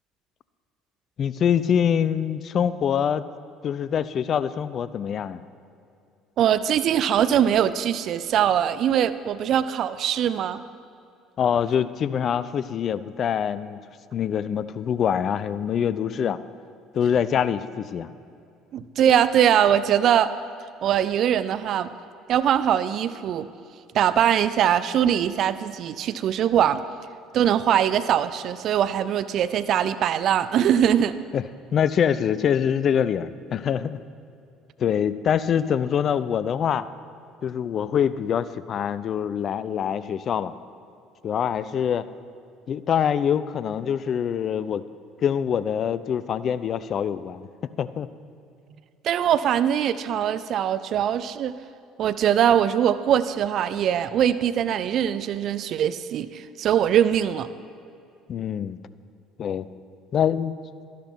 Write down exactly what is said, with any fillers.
你最近生活就是在学校的生活怎么样？我最近好久没有去学校了，因为我不是要考试吗？哦，就基本上复习也不在那个什么图书馆啊，还有什么阅读室啊，都是在家里复习啊。对呀，对呀，我觉得我一个人的话，要换好衣服，打扮一下，梳理一下自己，去图书馆都能花一个小时，所以我还不如直接在家里摆烂。那确实确实是这个理儿。对，但是怎么说呢？我的话就是我会比较喜欢就是来来学校嘛，主要还是也当然也有可能就是我跟我的就是房间比较小有关。但是我房间也超小，主要是我觉得我如果过去的话，也未必在那里认认真真学习，所以我认命了。嗯，对，那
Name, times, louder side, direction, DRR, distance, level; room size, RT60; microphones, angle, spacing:
voice 1, 1.2-3.2 3.6-5.4 11.4-13.8 14.1-16.4 16.9-18.1 31.3-31.4 31.7-34.0 34.8-36.9 37.4-40.5 41.2-42.1 42.7-44.8 45.2-47.5 47.8-48.1 58.3-58.8 59.4-59.7 60.1-60.5, left 8 dB, 50° left, 15 dB, 0.5 m, -24 dB
voice 2, 6.4-10.6 18.7-20.3 20.8-21.9 22.3-23.5 23.9-26.8 27.3-31.1 49.0-51.5 52.0-57.5, right 9 dB, 55° right, 14 dB, 0.5 m, -22 dB
12.5 x 12.0 x 4.5 m, 2.5 s
hypercardioid pair, 60°, 0 cm